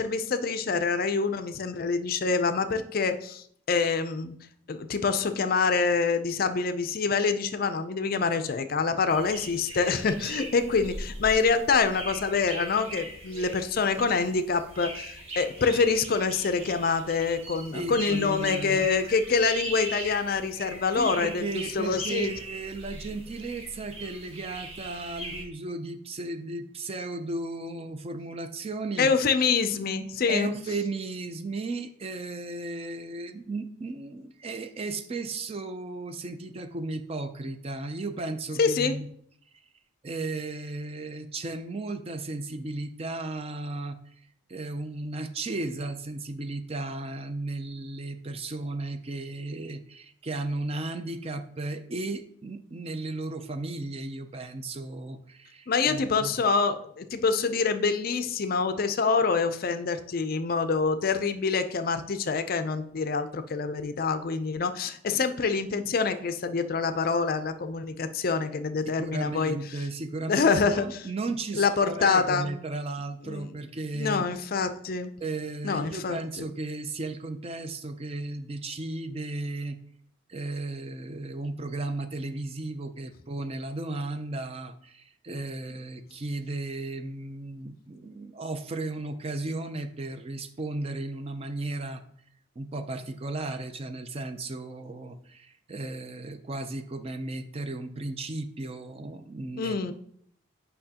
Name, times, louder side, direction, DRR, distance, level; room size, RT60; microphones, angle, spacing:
voice 1, 0.0-4.3 4.7-22.4 29.0-30.5 38.6-39.0 55.7-69.6 70.2-71.0 71.6-72.5 73.3-73.5 73.9-75.1 75.6-76.4 99.6-99.9, left 4 dB, 45° left, 10 dB, 0.4 m, -26 dB
sound 1, 9.1-25.4, right 1 dB, 80° right, 1.7 m, -40 dB
voice 2, 17.7-18.9 20.9-29.1 30.3-39.1 40.0-44.0 44.5-56.3 68.9-74.3 75.2-79.8 80.3-92.0 92.6-99.9, right 2 dB, 30° right, 9 dB, 0.4 m, -35 dB
8.8 x 5.5 x 2.8 m, 0.66 s
head